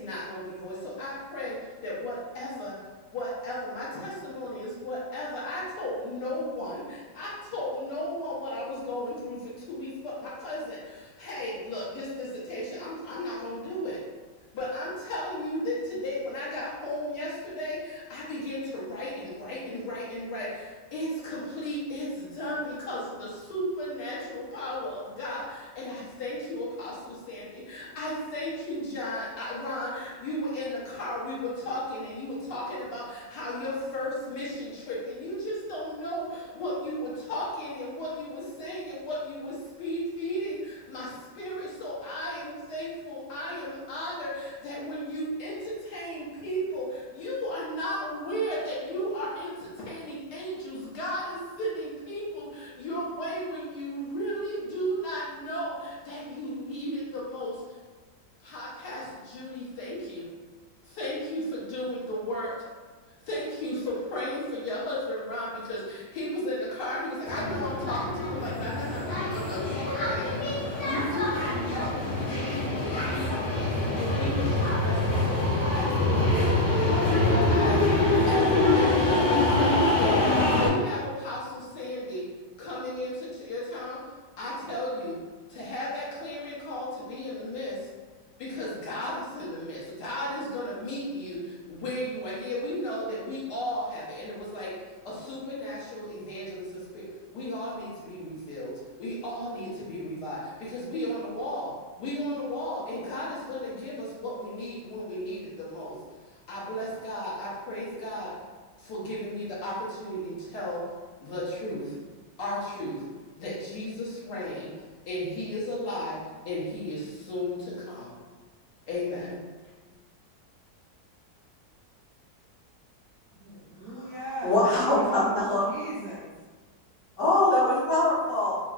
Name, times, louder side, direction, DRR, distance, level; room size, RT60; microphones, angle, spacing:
voice 1, 0.0-2.8 3.1-14.0 14.5-57.8 58.4-60.3 60.8-62.5 63.2-77.9 78.3-82.2 82.6-84.0 84.4-85.2 85.5-87.9 88.4-94.8 95.0-101.7 102.0-106.0 106.5-108.3 108.8-110.8 111.2-112.0 112.4-113.0 113.4-114.7 115.1-116.2 116.4-118.1 118.9-119.4, left 1 dB, 70° left, -7 dB, 1.4 m, -34 dB
sound 1, 67.3-80.7, left 2 dB, 85° left, 1.6 m, -25 dB
voice 2, 123.3-124.5 124.9-125.3 125.6-126.3, right 1 dB, 65° right, -7 dB, 1.0 m, -38 dB
voice 3, 124.4-125.6 127.2-128.5, left 2 dB, 55° left, -9 dB, 1.1 m, -23 dB
3.7 x 2.0 x 2.3 m, 1.4 s
omnidirectional pair, 1.9 m